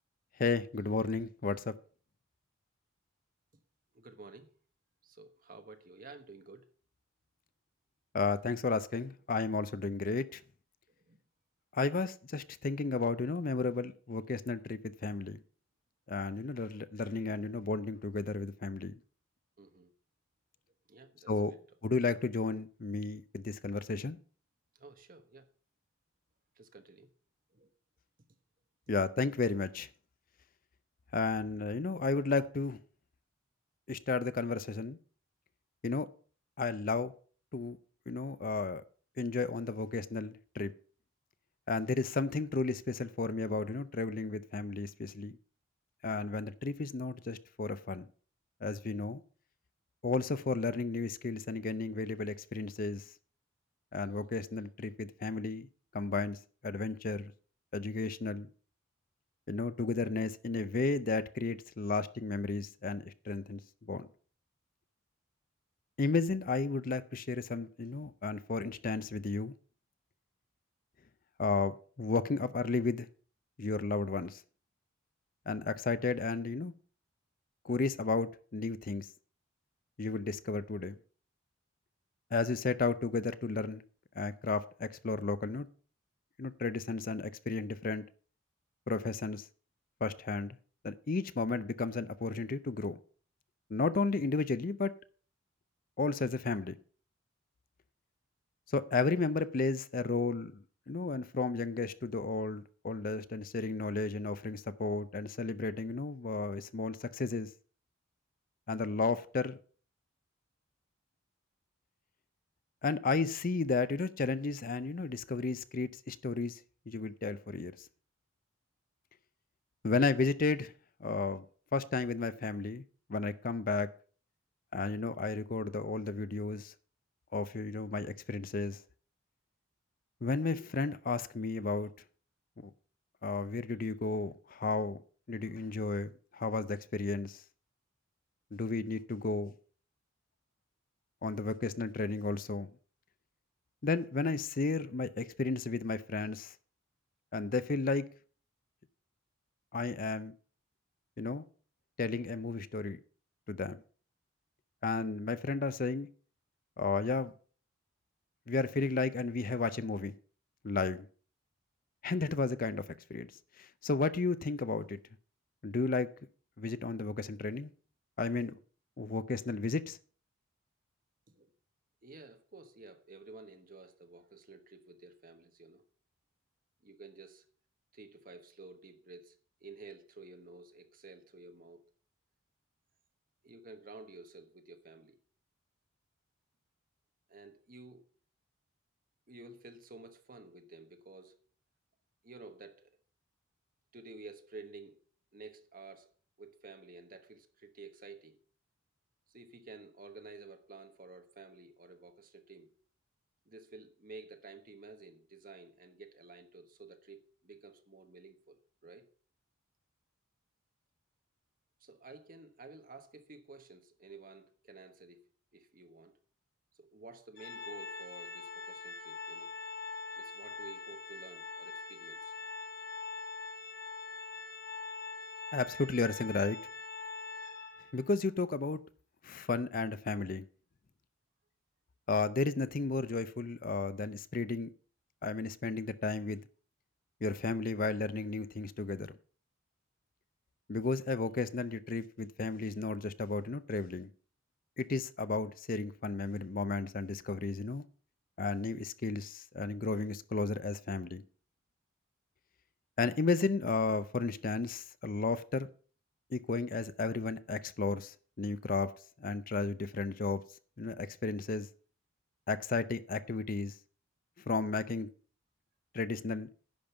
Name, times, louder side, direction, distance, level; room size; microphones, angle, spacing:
voice 1, 0.4-1.7 8.1-10.4 11.7-15.4 16.1-18.9 21.3-21.5 21.8-24.2 28.9-29.9 31.1-32.8 33.9-35.0 35.8-36.1 36.6-37.1 37.5-37.8 38.1-38.8 39.2-40.7 41.7-45.4 46.0-48.1 48.6-49.2 50.0-53.0 53.9-55.7 55.9-57.3 57.7-58.5 59.5-64.1 66.0-69.5 71.4-73.1 73.6-74.4 75.5-76.7 77.6-79.1 80.0-81.0 82.3-83.8 84.2-85.7 86.4-88.0 88.9-89.5 90.0-90.6 90.8-93.0 93.7-94.9 96.0-96.8 98.7-107.5 108.7-109.6 112.8-116.6 116.9-117.9 119.8-120.7 121.0-121.4 121.7-122.8 123.1-123.9 124.7-126.7 127.3-128.8 130.2-131.9 133.2-135.0 135.3-137.4 138.5-139.5 141.2-142.7 143.8-146.5 147.3-148.0 149.7-150.3 151.2-151.4 152.0-153.0 153.5-153.8 154.8-156.1 156.8-157.3 158.5-160.1 160.6-161.1 162.0-162.8 163.1-163.3 163.6-165.0 165.6-166.1 166.6-167.7 168.2-168.6 169.0-170.0 225.5-226.6 227.9-228.8 229.2-230.4 232.1-234.7 235.2-236.4 237.2-239.2 240.7-244.1 244.8-247.8 248.4-251.2 253.0-255.7 256.3-258.9 259.2-260.4 260.8-261.7 262.5-263.7 264.5-265.1 265.9-266.5, left 4 dB, 45° left, 0.5 m, -33 dB
voice 2, 3.9-4.6 5.0-6.6 11.1-11.2 19.6-19.9 20.9-21.6 24.7-25.5 26.6-27.1 27.5-27.7 171.3-171.5 172.0-175.8 176.8-177.4 177.9-179.3 179.6-181.8 183.4-185.2 187.3-188.1 189.3-191.4 192.2-192.9 193.9-195.0 195.3-196.1 196.4-198.4 199.3-202.7 203.5-209.1 211.8-215.2 215.5-216.2 216.8-219.5 220.2-222.3, right 3 dB, 45° right, 1.2 m, -52 dB
Organ, 217.4-228.1, left 4 dB, 60° left, 1.8 m, -43 dB
10.5 x 5.2 x 7.0 m
head